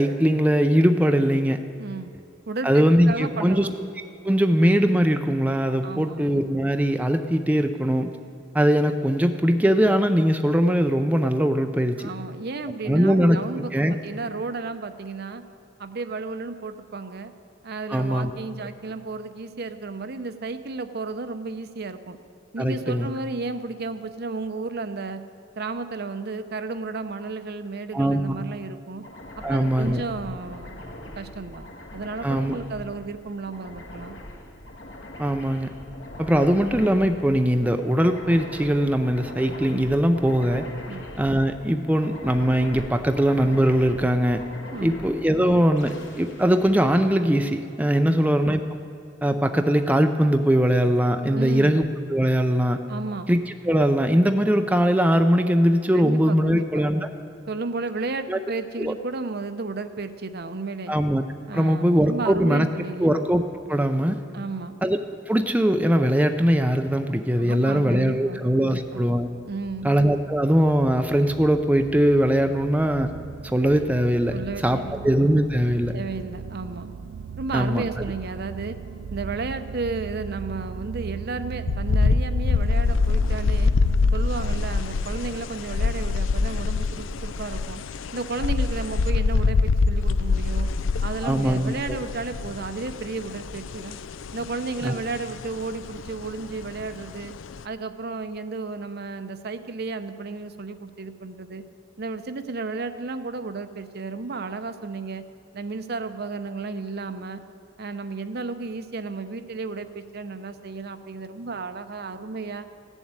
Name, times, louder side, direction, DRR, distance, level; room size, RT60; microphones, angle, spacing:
voice 1, 0.0-1.6 2.6-3.7 4.2-8.1 8.5-12.1 12.9-13.9 17.9-18.3 22.6-23.1 27.9-28.4 29.4-30.0 32.2-32.6 35.2-35.7 36.2-40.7 41.2-44.4 44.8-48.8 49.2-52.8 53.3-53.4 53.7-57.1 58.3-58.4 58.8-58.9 60.9-61.2 61.5-62.7 63.0-63.4 63.7-64.2 64.8-65.0 65.3-69.3 69.8-73.1 73.4-75.9 77.5-77.8 91.2-92.0 94.8-94.9, equal, 10° right, 6 dB, 0.5 m, -21 dB
voice 2, 1.8-2.1 2.5-3.7 5.8-6.2 12.0-15.4 15.8-17.3 17.6-22.2 22.5-25.2 25.6-29.0 29.5-30.8 31.2-31.6 31.9-34.2 40.9-41.1 44.7-45.1 51.3-51.8 52.9-53.3 55.9-56.9 57.5-60.9 61.5-63.1 64.3-64.8 67.4-69.1 69.4-69.9 74.3-75.1 75.9-76.9 77.4-78.8 79.1-83.7 84.1-87.8 88.1-90.7 91.0-94.0 94.3-97.3 97.6-101.6 102.0-105.2 105.5-107.4 107.8-112.7, right 3 dB, 55° right, 9 dB, 0.7 m, -33 dB
sound 1, 29.0-47.9, left 1 dB, 65° left, 1.7 m, -41 dB
sound 2, 68.9-85.4, right 6 dB, 70° right, 0.3 m, -38 dB
sound 3, 81.7-97.6, left 4 dB, 80° left, 0.5 m, -25 dB
15.5 x 7.2 x 9.6 m, 2.7 s
head